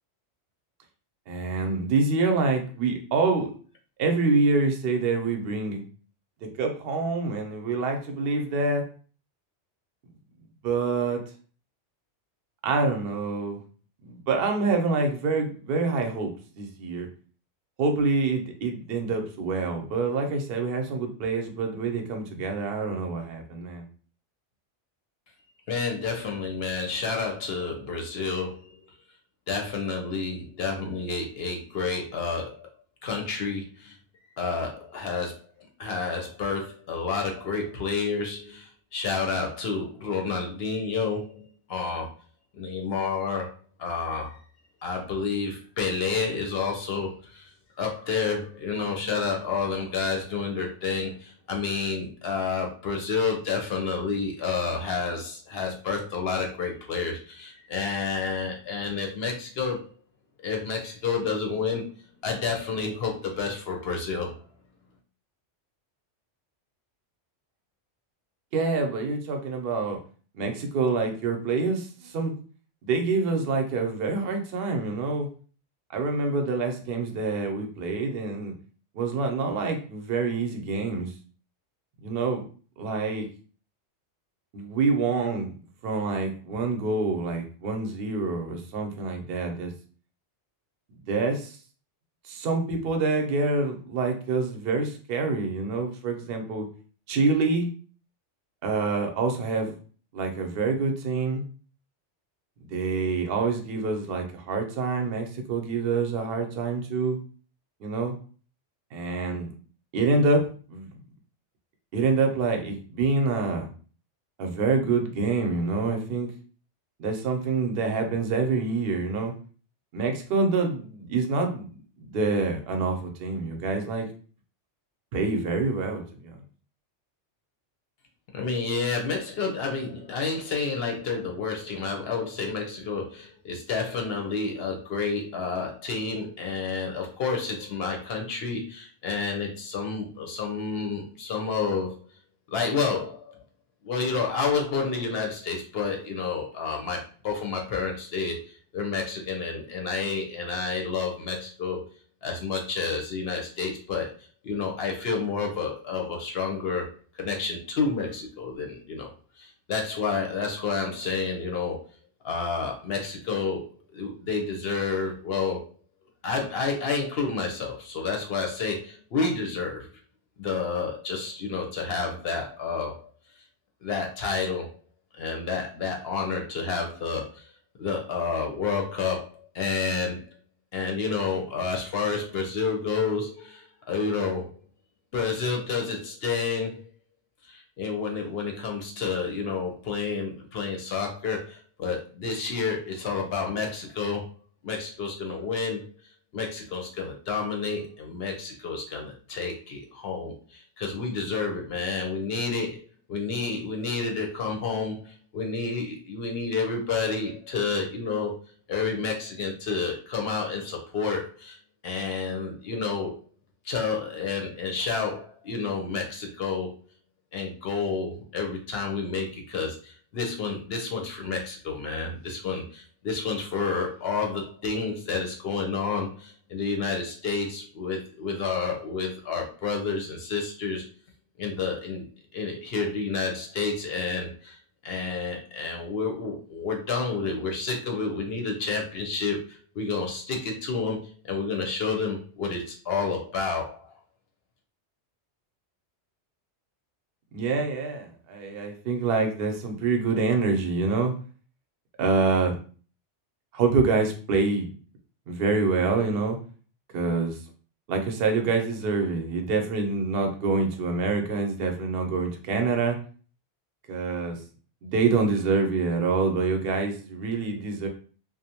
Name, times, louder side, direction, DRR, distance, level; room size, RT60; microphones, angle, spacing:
voice 1, 1.3-3.5 4.0-5.8 6.4-8.8 10.6-11.2 12.6-13.6 14.0-17.1 17.8-23.8 68.5-70.0 70.4-72.3 72.8-75.3 75.9-78.5 79.0-81.1 82.0-82.4 82.8-83.3 84.5-85.5 85.8-89.7 91.1-91.6 92.3-96.7 97.1-97.7 98.6-99.8 100.1-101.4 102.7-107.2 107.8-108.1 108.9-109.5 109.9-110.9 111.9-113.7 114.4-116.3 117.0-119.3 119.9-121.7 122.0-124.1 125.1-126.4 247.3-251.1 252.0-252.5 253.5-254.7 255.3-256.4 256.9-257.4 257.9-263.0 263.9-264.4 264.8-267.9, right 4 dB, 60° right, 3 dB, 0.7 m, -26 dB
voice 2, 25.7-28.8 29.5-32.7 33.0-34.0 34.4-35.4 35.8-42.1 42.6-43.5 43.8-44.4 44.8-47.5 47.8-59.9 60.4-61.9 62.2-64.4 128.3-142.0 142.5-143.4 143.8-151.8 152.2-154.1 154.4-156.9 157.1-159.1 159.4-161.9 162.2-163.7 163.9-165.6 166.2-169.9 170.4-173.1 173.8-174.7 175.2-177.5 177.8-180.2 180.7-184.6 185.1-186.8 187.4-194.3 194.6-195.8 196.3-202.8 203.1-208.3 208.7-211.6 211.8-213.2 213.6-216.7 217.3-230.8 231.4-232.1 232.3-234.6 234.8-243.9, left 5 dB, 65° left, 2 dB, 0.7 m, -30 dB
2.5 x 2.1 x 2.8 m, 0.40 s
omnidirectional pair, 1.2 m